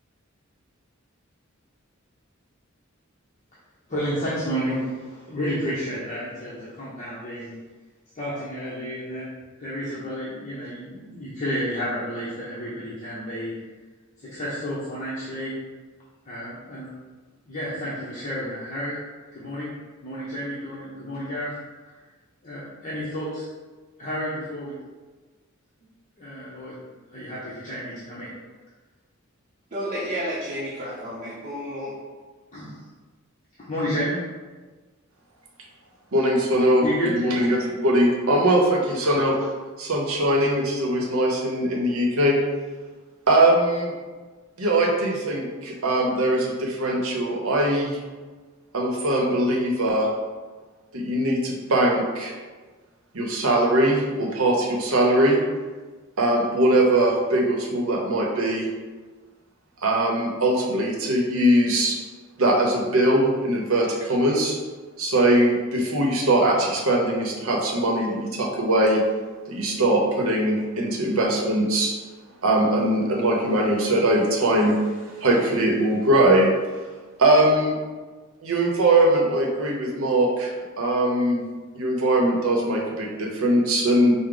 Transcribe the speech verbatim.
Brilliant. Thanks, Marnie. Really appreciate that in terms of compounding, starting early, and then there is a belief. You know, you, you clearly have a belief that everybody can be successful financially. Uh, and yeah, thank you for sharing that, Harry. Good morning. Good morning, Jamie. Good morning, good morning Gareth. Uh, any thoughts, Harry, before we, uh, or are you happy for Jamie to come in? No, let, yeah, let Jamie crack on, mate. Morning, all. Morning, Jamie. Morning, Sunil. Good? Good morning, everybody. I'm well, thank you, Sunil. Sun shining, which is always nice in, in the U K. Um, yeah, I do think um, there is a differential. I am a firm believer that you need to bank your salary or part of your salary, um, whatever big or small that might be, um, ultimately to use that as a bill in inverted commas. So before you start actually spending, is to have some money that you tuck away, that you start putting into investments, um, and, and like Emmanuel said, over time, hopefully it will grow. Um, your environment, I agree with Mark, um, your environment does make a big difference, and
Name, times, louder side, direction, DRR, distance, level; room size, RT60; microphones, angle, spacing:
voice 1, 3.9-7.5 8.2-9.2 9.6-13.5 14.2-15.5 16.3-16.9 17.5-19.0 19.3-19.7 20.0-21.5 22.4-23.4 24.0-24.7 26.2-26.7 27.1-28.3 32.5-32.7 33.7-34.2 36.8-37.1, equal, 40° left, -9 dB, 0.8 m, -31 dB
voice 2, 29.7-32.0, equal, 35° right, -7 dB, 0.7 m, -31 dB
voice 3, 36.1-36.8 37.1-39.4 39.8-42.4 43.3-43.9 44.6-48.0 48.7-50.1 50.9-52.4 53.1-55.4 56.2-58.7 59.8-62.0 62.4-64.5 65.0-69.0 69.5-71.9 72.4-74.8 75.2-76.5 77.2-77.8 78.4-81.4 81.7-84.1, right 1 dB, 85° right, 0 dB, 0.8 m, -21 dB
4.8 x 2.1 x 3.8 m, 1.3 s
head